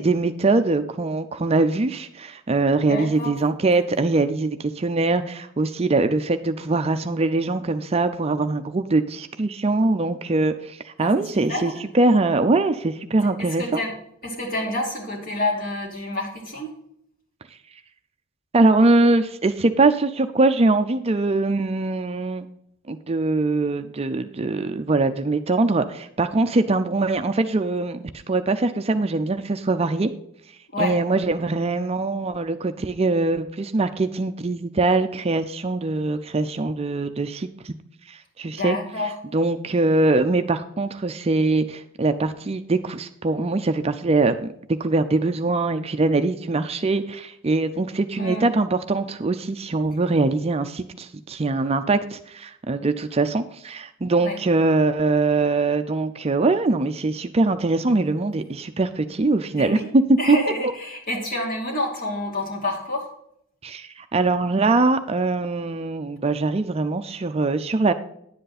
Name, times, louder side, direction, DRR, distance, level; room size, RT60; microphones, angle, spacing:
voice 1, 0.0-13.8 18.5-22.5 22.9-30.1 30.8-37.7 38.1-38.8 39.3-44.4 44.7-60.4 60.6-60.7 63.6-67.9, right 3 dB, 30° right, 9 dB, 0.5 m, -22 dB
voice 2, 2.9-3.3 11.0-11.2 11.5-11.7 13.4-13.9 14.2-16.7 30.7-31.0 38.5-39.1 48.2-48.5 54.2-54.4 59.5-59.9 60.2-63.1, left 1 dB, 45° left, -1 dB, 2.5 m, -28 dB
10.5 x 7.9 x 4.1 m, 0.70 s
head